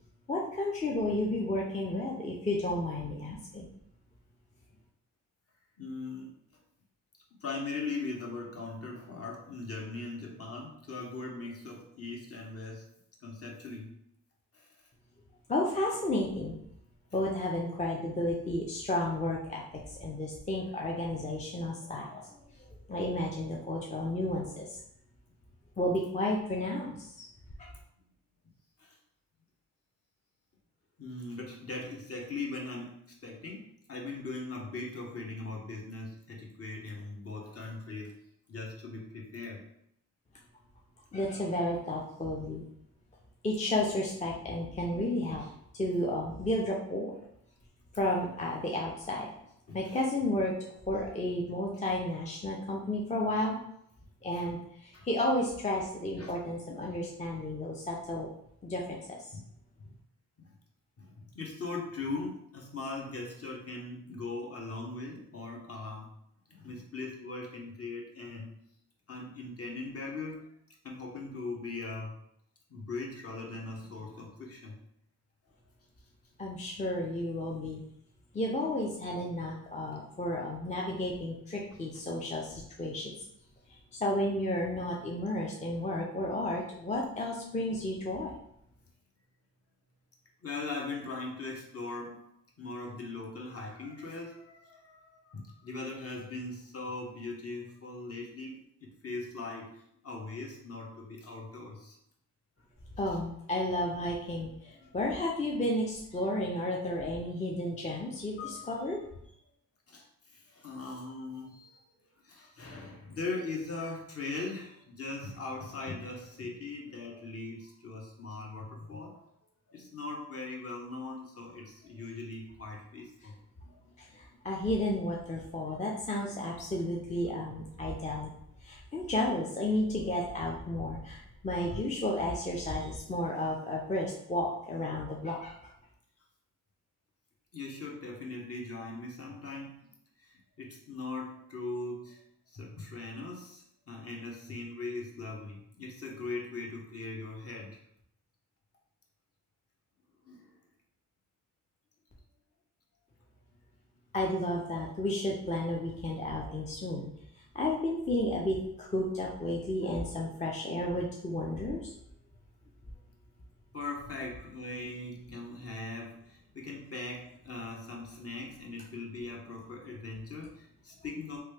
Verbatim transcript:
What country will you be working with if you don't mind me asking? Mm, primarily with our counterparts in Germany and Japan, so a good mix of East and West conceptually. Oh, fascinating. Both have incredibly strong work ethics and distinct organizational styles. I imagine the cultural nuances will be quite pronounced. Mm, but that's exactly when I'm expecting. I've been doing a bit of reading about business etiquette in both countries just to be prepared. That's a very thoughtful view. It shows respect and can really help to uh, build rapport from uh, the outside. My cousin worked for a multinational company for a while, and he always stressed the importance of understanding those subtle differences. It's so true. A small gesture can go a long way, or a misplaced word can create an unintended barrier. I'm hoping to be a bridge rather than a source of friction. I'm sure you will be. You've always had a knack uh, for um, navigating tricky social situations. So, when you're not immersed in work or art, what else brings you joy? Well, I've been trying to explore more of the local hiking trails. The weather has been so beautiful lately, it feels like a waste not to be outdoors. Oh, I love hiking. Where have you been exploring? Are there any hidden gems you've discovered? Um, there is a trail just outside the city that leads to a small waterfall. It's not very well known, so it's usually quite peaceful. A hidden waterfall. That sounds absolutely um, idyllic. I'm jealous. I need to get out more. My usual exercise is more of a brisk walk around the block. You should definitely join me sometime. It's not too strenuous, uh, and the scenery is lovely. It's a great way to clear your head. I'd love that. We should plan a weekend outing soon. I've been feeling a bit cooped up lately, and some fresh air would do wonders. Perfect. We can have we can pack uh, some snacks, and it will be a proper adventure. Speaking of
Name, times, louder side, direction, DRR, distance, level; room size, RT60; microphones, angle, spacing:
voice 1, 0.3-3.7 15.5-16.6 17.1-24.8 25.8-27.3 27.6-27.7 41.1-42.7 43.4-47.1 47.9-49.3 49.7-50.6 50.9-53.6 54.2-58.3 58.6-59.3 76.4-77.8 78.3-83.1 83.7-88.3 103.0-109.0 124.0-128.3 128.6-135.5 154.1-161.9, left 1 dB, 20° left, -2 dB, 0.5 m, -32 dB
voice 2, 5.8-6.3 7.4-12.8 13.2-13.9 14.5-14.7 28.8-29.0 31.0-38.1 38.5-39.6 49.7-50.0 50.9-51.0 54.9-55.1 56.2-56.3 56.7-57.0 59.3-59.5 59.9-60.0 60.4-60.5 61.0-66.1 66.5-68.5 69.1-70.5 70.8-72.1 72.7-74.8 90.4-92.2 92.6-102.0 104.8-105.0 108.3-108.8 109.9-111.8 112.2-119.2 119.7-123.3 125.7-125.8 137.5-139.9 140.2-147.8 150.2-150.5 163.7-171.4, left 3 dB, 45° left, 0 dB, 0.9 m, -40 dB
3.0 x 2.2 x 3.2 m, 0.74 s
cardioid pair, 70°, 35 cm